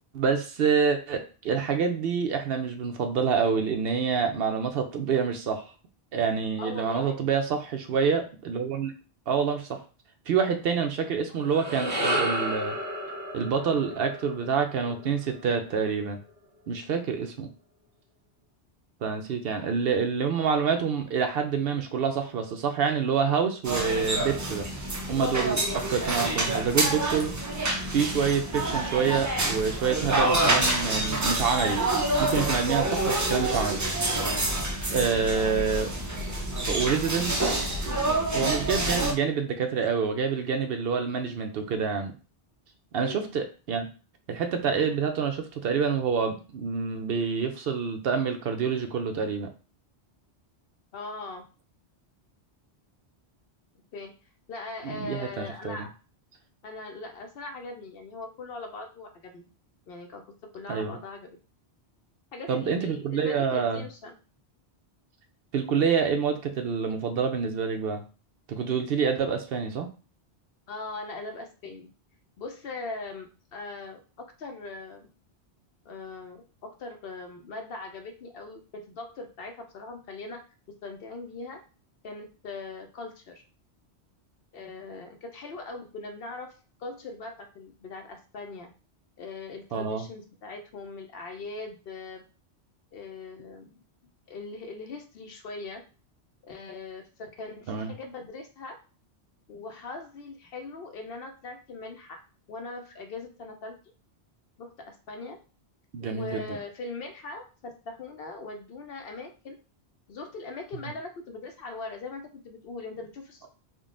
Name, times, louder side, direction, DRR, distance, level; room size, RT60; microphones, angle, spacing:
voice 1, 0.1-5.6 6.1-8.9 9.3-9.8 10.3-12.7 13.3-16.2 16.7-17.5 19.0-24.7 25.1-27.3 27.9-31.8 32.2-33.8 34.5-35.9 36.7-37.3 38.3-42.1 42.9-43.9 44.3-49.5 54.8-55.8 60.7-61.0 62.5-63.8 65.5-68.0 68.5-69.9 89.7-90.0 97.7-97.9 105.9-106.6, right 6 dB, 65° right, 6 dB, 0.7 m, -27 dB
voice 2, 6.6-7.2 34.9-35.2 43.0-43.3 50.9-51.4 53.9-54.1 54.5-55.9 56.6-59.4 59.9-61.4 62.3-64.1 70.7-71.9 72.4-75.1 75.9-80.4 80.8-81.6 82.0-83.4 84.5-86.5 86.8-88.7 89.2-92.2 92.9-93.8 94.3-95.8 96.4-98.8 99.5-102.2 102.5-103.8 104.6-105.4 106.0-109.6 110.1-113.5, left 3 dB, 65° left, 5 dB, 0.8 m, -40 dB
sound 1, 11.3-15.8, right 1 dB, 45° right, 1.4 m, -32 dB
sound 2, 23.6-39.1, right 2 dB, 25° right, 0.4 m, -27 dB
3.7 x 2.3 x 3.6 m, 0.35 s
omnidirectional pair, 1.1 m